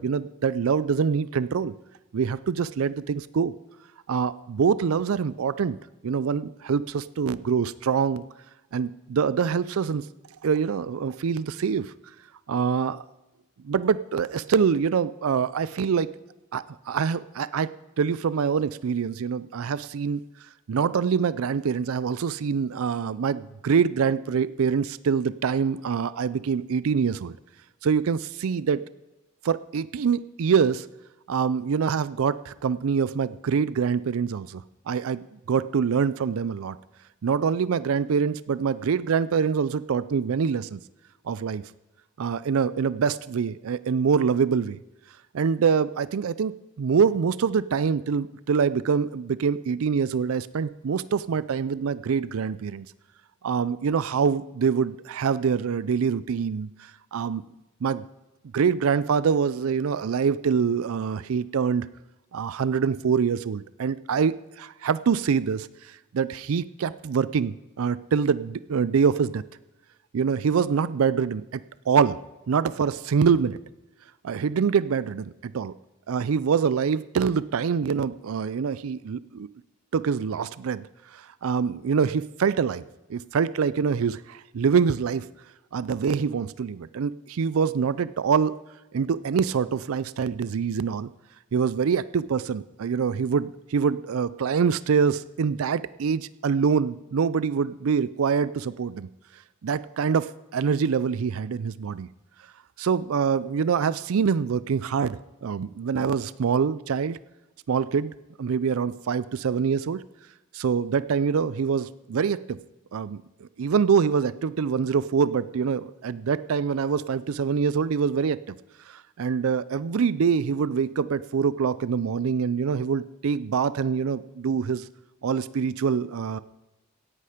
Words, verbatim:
You know, that love doesn't need control. We have to just let the things go. Uh, both loves are important. You know, one helps us to grow strong, and the other helps us in, uh, you know uh, feel the safe. uh, but but uh, still, you know uh, I feel like I, I have I, I tell you from my own experience. You know, I have seen not only my grandparents, I have also seen uh, my great grandparents till the time uh, I became eighteen years old. So you can see that for eighteen years, um, you know, I have got company of my great grandparents also. I, I got to learn from them a lot. Not only my grandparents, but my great grandparents also taught me many lessons of life, uh, in a in a best way, uh, in more lovable way. And uh, i think i think more most of the time, till till I become became eighteen years old, I spent most of my time with my great grandparents. Um, you know, how they would have their uh, daily routine. Um, my great grandfather was, uh, you know, alive till uh, he turned uh, one hundred four years old, and I have to say this, that he kept working uh, till the d- uh, day of his death. You know, he was not bedridden at all, not for a single minute. Uh, he didn't get bedridden at all. Uh, he was alive till the time, you know uh, you know he l- l- took his last breath. Um, you know, he felt alive. He felt like, you know, he was living his life uh, the way he wants to live it, and he was not at all into any sort of lifestyle disease and all. He was very active person. Uh, you know, he would he would uh, climb stairs in that age alone. Nobody would be required to support him. That kind of energy level he had in his body. So, uh, you know, I have seen him working hard um, when I was a small child, small kid, maybe around five to seven years old. So that time, you know, he was very active. Um, even though he was active till one hundred four, but, you know, at that time when I was five to seven years old, he was very active. And uh, every day he would wake up at four o'clock in the morning, and, you know, he would take bath and, you know, do his all spiritual. Uh,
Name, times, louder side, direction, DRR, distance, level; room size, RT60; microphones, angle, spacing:
voice 1, 0.0-1.7 2.1-3.5 4.1-5.8 6.0-8.2 8.7-10.1 10.4-11.9 12.5-13.0 13.6-16.1 16.5-17.7 18.0-20.2 20.7-27.4 27.8-28.8 29.4-30.9 31.3-34.6 34.9-36.8 37.2-40.8 41.3-41.6 42.2-44.8 45.3-52.9 53.4-57.4 57.8-58.0 58.5-61.9 62.3-69.4 70.1-71.6 71.9-72.2 72.5-73.6 74.2-75.7 76.1-79.5 79.9-80.9 81.1-82.8 83.1-85.2 85.7-88.5 88.9-91.1 91.5-99.1 99.6-102.1 102.8-107.2 107.7-108.1 108.4-110.0 110.5-112.6 112.9-118.6 118.9-124.9 125.2-126.4, right 6 dB, 75° right, 17 dB, 0.4 m, -25 dB
17.0 x 10.0 x 5.0 m, 1.0 s
head